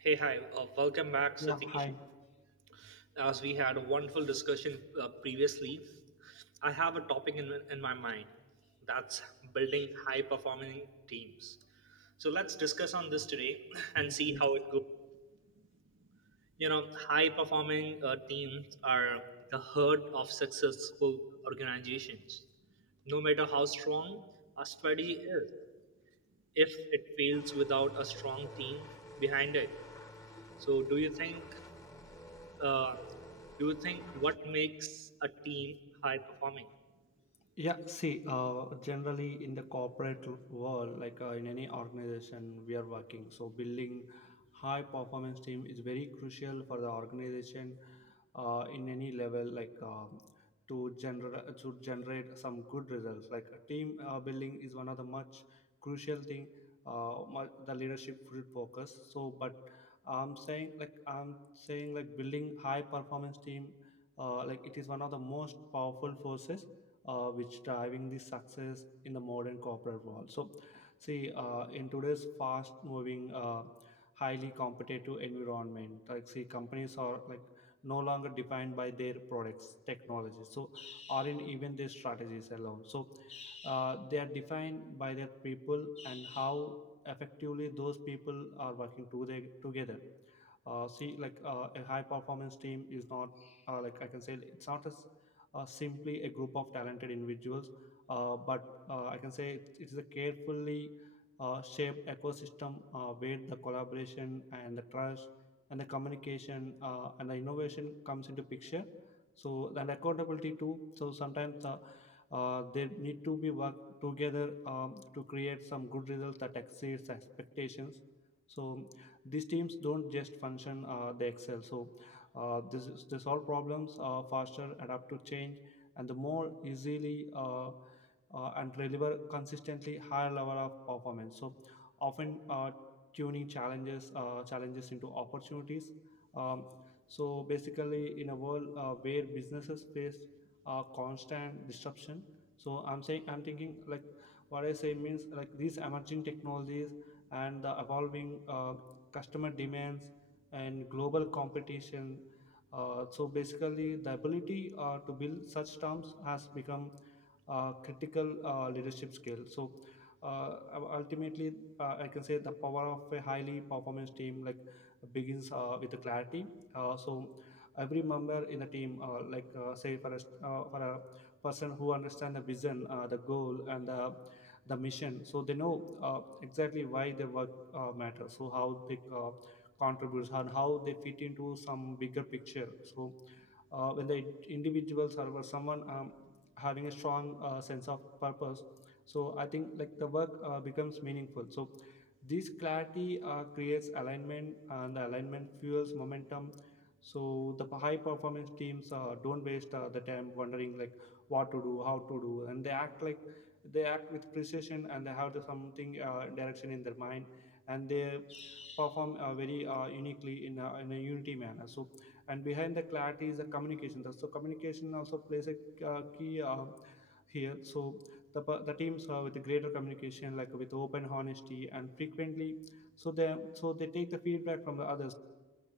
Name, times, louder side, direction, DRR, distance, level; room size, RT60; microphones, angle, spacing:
voice 1, 0.0-1.8 2.8-5.8 6.2-8.2 8.9-11.6 12.2-14.8 16.6-19.2 19.5-22.4 23.1-24.2 24.6-25.5 26.6-28.9 29.2-29.7 30.7-31.6 32.6-33.0 33.6-35.8 36.0-36.7, right 3 dB, 90° right, 8 dB, 1.3 m, -34 dB
voice 2, 1.4-2.0 9.7-9.9 14.0-14.4 37.6-48.0 48.3-50.2 50.7-53.4 53.7-55.4 55.8-56.5 56.8-63.7 64.2-66.6 67.0-86.7 87.0-90.0 90.4-95.0 95.5-97.7 98.1-100.9 101.4-105.3 105.7-108.9 109.4-117.2 117.6-118.0 118.6-125.6 126.0-127.9 128.3-132.7 133.1-135.9 136.3-136.6 137.1-140.2 140.6-142.2 142.6-146.9 147.3-148.8 149.1-150.0 150.5-152.2 152.7-156.9 157.5-179.5 179.8-186.1 186.6-188.6 189.1-191.9 192.2-196.5 197.0-207.3 207.7-218.0 218.3-222.6 223.0-225.1, left 2 dB, 35° left, 9 dB, 1.4 m, -40 dB
sound 1, 27.3-34.4, left 1 dB, 15° left, 1.8 m, -51 dB
27.5 x 22.5 x 6.8 m, 1.2 s
head